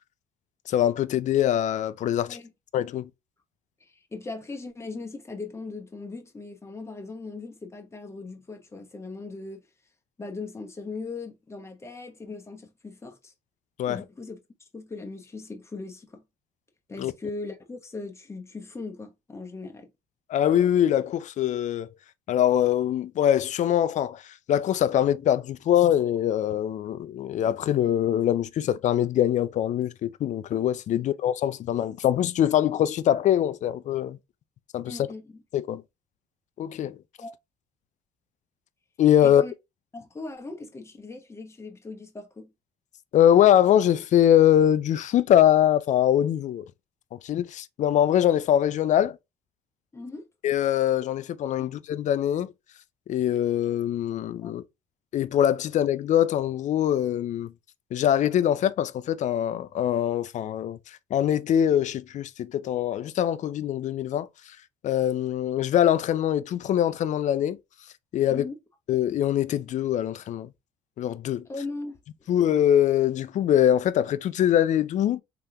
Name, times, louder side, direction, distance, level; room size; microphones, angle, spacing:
voice 1, 0.7-2.4 2.7-3.1 13.8-14.0 17.0-17.1 20.3-21.9 22.3-34.2 34.7-35.0 35.5-35.8 36.6-37.0 39.0-39.4 43.1-46.6 47.1-49.2 50.4-52.5 53.1-54.6 55.1-57.5 57.9-64.6 64.8-67.6 68.1-68.5 68.9-70.5 71.0-71.4 72.3-75.2, left 10 dB, 45° left, 0.4 m, -23 dB
voice 2, 3.8-9.6 10.2-13.3 13.8-14.4 14.7-16.2 16.9-19.9 30.9-31.0 34.9-35.4 37.2-37.3 39.2-39.5 39.9-42.5 49.9-50.3 54.4-54.6 68.3-68.6 71.5-72.0, left 3 dB, 15° left, 0.8 m, -39 dB
3.4 x 2.8 x 2.3 m
cardioid pair, 110°, 17 cm